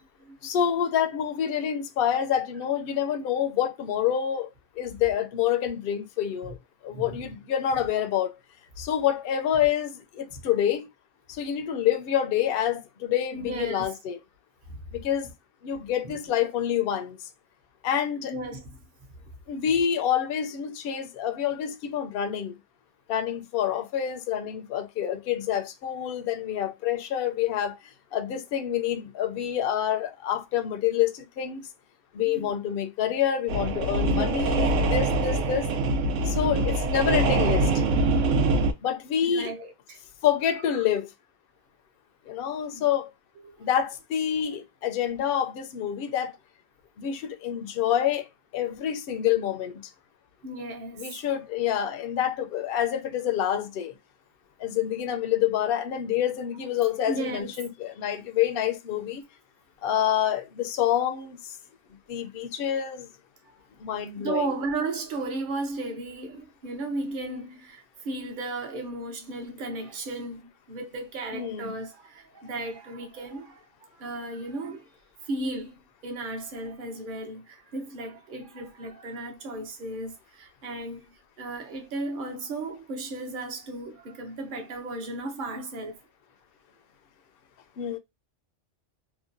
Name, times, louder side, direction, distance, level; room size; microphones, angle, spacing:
voice 1, 0.4-4.5 4.8-6.6 6.8-8.3 8.8-10.9 11.3-14.2 14.9-15.3 15.6-17.2 17.8-18.3 19.5-22.6 23.1-27.8 28.1-31.6 32.1-35.7 36.3-37.7 38.8-39.5 40.2-41.1 42.3-43.1 43.6-46.3 47.0-48.3 48.5-49.8 51.0-53.9 54.6-59.2 59.8-61.4 62.1-63.1 63.8-64.4 71.3-71.7 87.8-88.0, left 9 dB, 60° left, 0.7 m, -27 dB
voice 2, 13.3-13.9 14.7-14.8 16.0-16.2 18.2-18.8 32.2-32.5 34.0-34.5 36.2-36.4 39.2-40.0 42.7-42.9 43.4-43.7 50.4-51.2 57.1-57.5 63.4-63.6 64.2-74.9 75.2-85.9, right 2 dB, 45° right, 0.8 m, -35 dB
sound 1, 33.5-38.7, right 2 dB, 75° right, 0.9 m, -24 dB
2.9 x 2.2 x 2.5 m
omnidirectional pair, 1.3 m